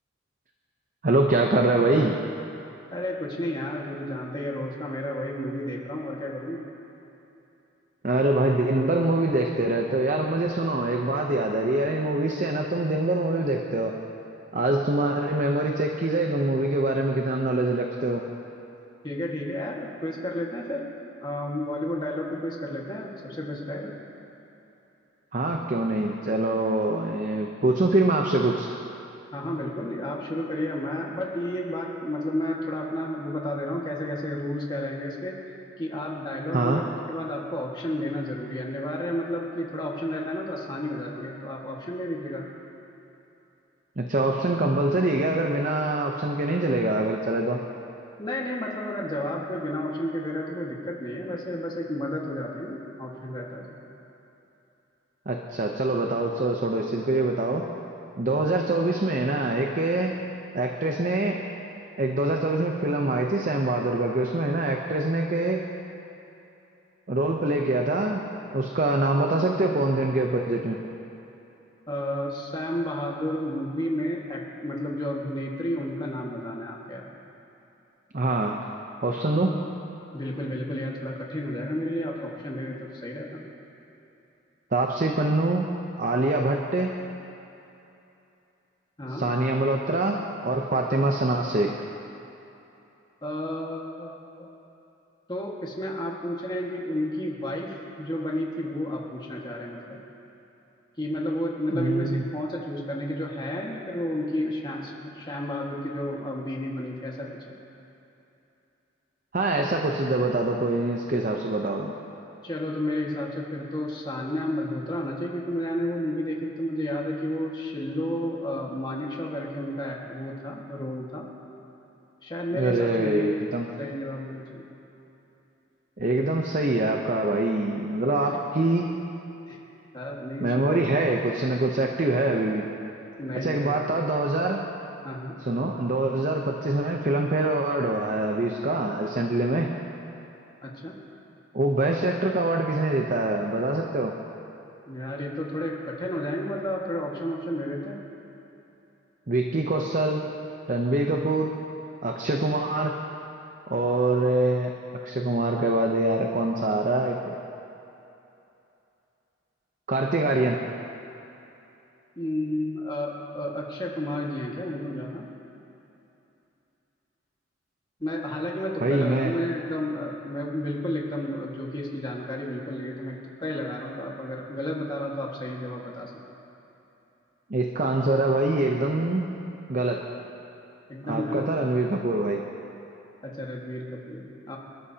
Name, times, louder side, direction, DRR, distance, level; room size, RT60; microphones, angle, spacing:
voice 1, 1.0-2.2 8.0-14.0 14.5-18.2 25.3-28.7 36.5-36.8 44.0-47.6 55.3-57.6 58.2-60.1 60.5-61.4 62.0-65.6 67.1-68.2 68.5-70.8 78.1-78.5 79.0-79.5 84.7-85.7 86.0-86.9 89.1-90.2 90.4-91.7 101.7-102.2 109.3-111.9 122.5-123.7 126.0-128.9 130.4-132.7 133.3-134.6 135.5-139.7 141.5-144.1 149.3-150.2 150.7-151.5 152.0-152.9 153.7-154.7 155.0-157.4 159.9-160.6 168.8-169.3 177.5-179.3 179.7-180.0 181.0-182.4, right 2 dB, 40° right, 2 dB, 0.7 m, -24 dB
voice 2, 2.9-6.6 19.0-20.8 21.2-23.9 29.3-35.4 35.8-42.5 48.2-53.8 71.9-77.1 79.4-79.6 80.1-83.5 89.0-89.3 90.8-91.1 93.2-94.5 95.3-100.0 101.0-107.4 112.4-121.3 122.2-123.3 123.8-124.6 128.7-128.8 129.5-129.6 129.9-130.9 133.2-133.9 135.0-135.4 140.6-141.0 144.9-148.0 162.2-165.3 168.0-176.1 180.9-181.5 183.2-184.6, left 1 dB, 20° left, -2 dB, 1.7 m, -31 dB
26.0 x 13.0 x 2.9 m, 2.8 s
head